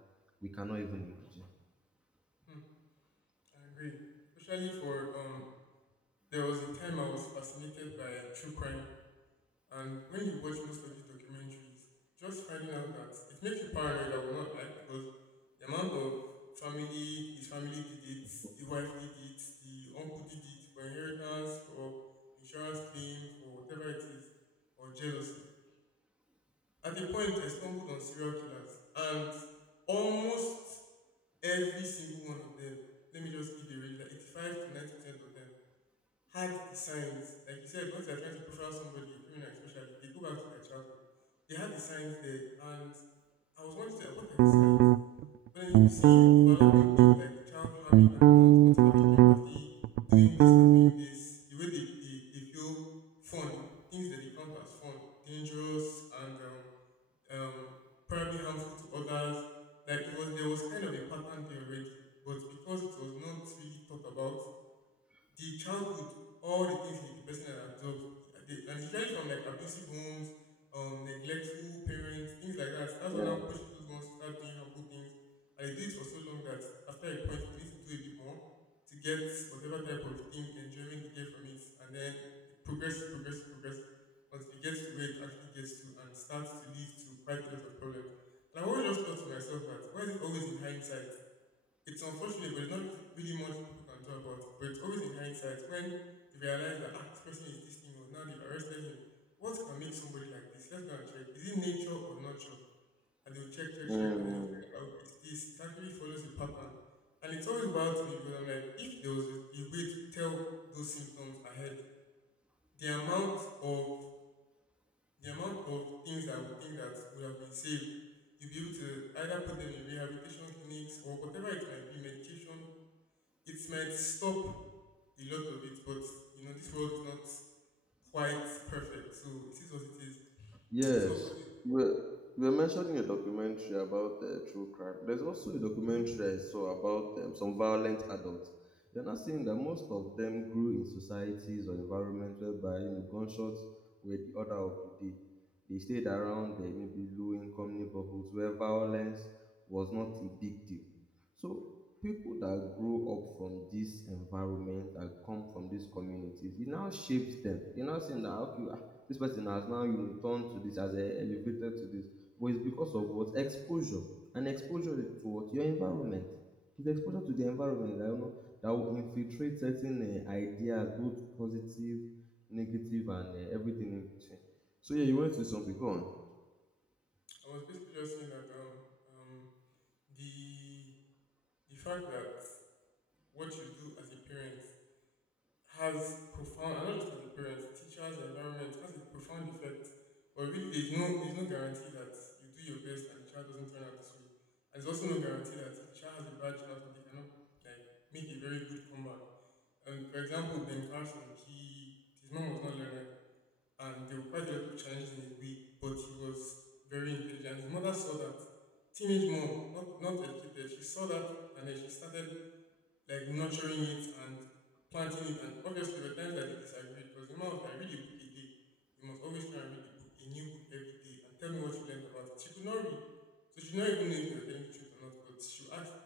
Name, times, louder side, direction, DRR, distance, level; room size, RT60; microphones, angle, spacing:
voice 1, 0.4-1.5 73.1-73.4 103.9-104.6 130.7-131.3 131.6-132.0 132.4-138.4 138.9-143.6 144.0-144.7 145.0-145.1 145.7-149.3 149.7-150.8 151.4-151.7 152.0-158.8 159.1-162.1 162.4-164.0 164.3-166.3 166.8-168.3 168.6-172.1 172.5-174.4 174.8-176.1, equal, 5° right, 2 dB, 2.5 m, -37 dB
voice 2, 3.5-4.0 4.4-5.4 6.3-8.8 9.7-11.8 12.2-13.1 13.4-15.0 15.6-16.2 16.6-21.9 22.4-24.2 24.8-25.4 26.8-28.7 28.9-29.4 29.9-30.8 31.4-32.8 33.1-35.5 36.3-40.9 41.5-42.9 43.6-44.8 45.5-49.7 50.1-52.8 53.2-56.6 57.3-57.7 58.1-59.4 59.9-62.0 62.2-64.3 65.4-66.1 66.4-68.0 68.3-70.3 70.7-75.1 75.6-76.6 76.9-78.4 78.9-82.2 82.6-83.8 84.3-88.1 88.5-91.0 92.0-95.9 96.3-99.0 99.4-102.6 103.3-106.7 107.2-110.4 110.7-111.7 112.8-113.9 115.2-117.8 118.4-122.7 123.5-124.5 125.2-127.4 128.1-130.5 131.0-131.2 135.9-136.0 177.4-179.4 180.2-180.9 181.7-182.3 183.3-184.6 185.7-189.7 190.4-194.2 194.7-197.3 197.6-197.8 198.1-199.2 199.8-201.9 202.2-203.0 203.8-205.6 205.8-206.5 206.9-208.3 208.9-211.2 211.5-212.3 213.1-214.4 214.9-218.5 219.0-223.0 223.6-225.9, left 2 dB, 55° left, 2 dB, 7.6 m, -42 dB
sound 1, 44.4-45.2 45.7-47.2 47.6-49.6 49.8-50.9, right 15 dB, 90° right, 0.6 m, -20 dB
25.0 x 18.0 x 6.5 m, 1.3 s
cardioid pair, 90°, 20 cm